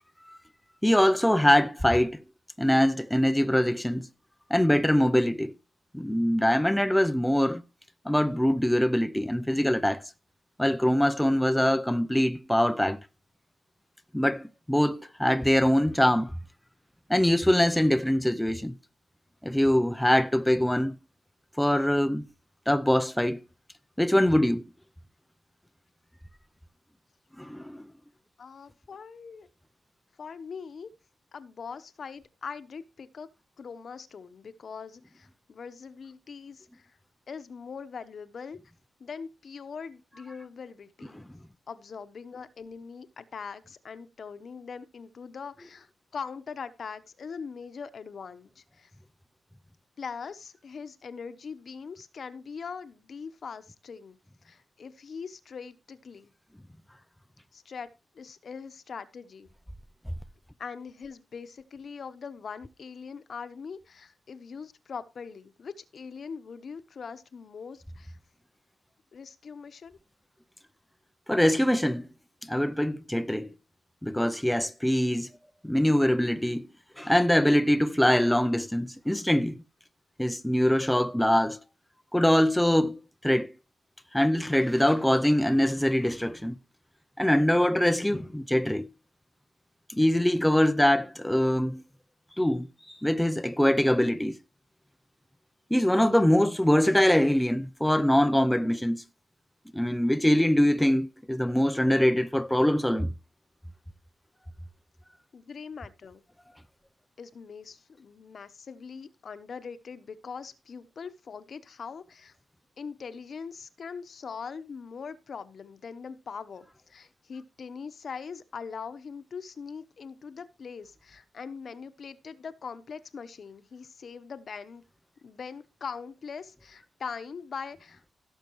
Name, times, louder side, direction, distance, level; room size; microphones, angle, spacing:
voice 1, 0.8-2.2 2.6-4.1 4.5-5.5 5.9-7.6 8.1-10.0 10.6-13.0 14.1-16.3 17.1-18.7 19.4-21.0 21.6-22.2 22.7-23.4 24.0-24.6 27.4-27.8 71.3-72.1 72.4-73.5 74.0-75.3 75.6-76.7 77.0-79.6 80.2-81.6 82.1-83.5 84.1-86.6 87.2-88.9 89.9-91.8 92.4-92.7 93.0-94.4 95.7-99.0 99.7-103.1, left 1 dB, 5° left, 0.6 m, -23 dB
voice 2, 28.4-29.5 30.2-30.9 31.3-33.3 33.6-37.0 37.3-38.6 39.0-41.2 41.7-48.9 50.0-54.2 54.4-56.3 57.5-57.9 58.1-59.5 60.6-68.2 69.1-70.0 105.3-106.2 107.2-112.3 112.8-124.8 125.2-128.1, left 5 dB, 55° left, 1.0 m, -41 dB
17.0 x 6.6 x 3.1 m
cardioid pair, 90°, 0 cm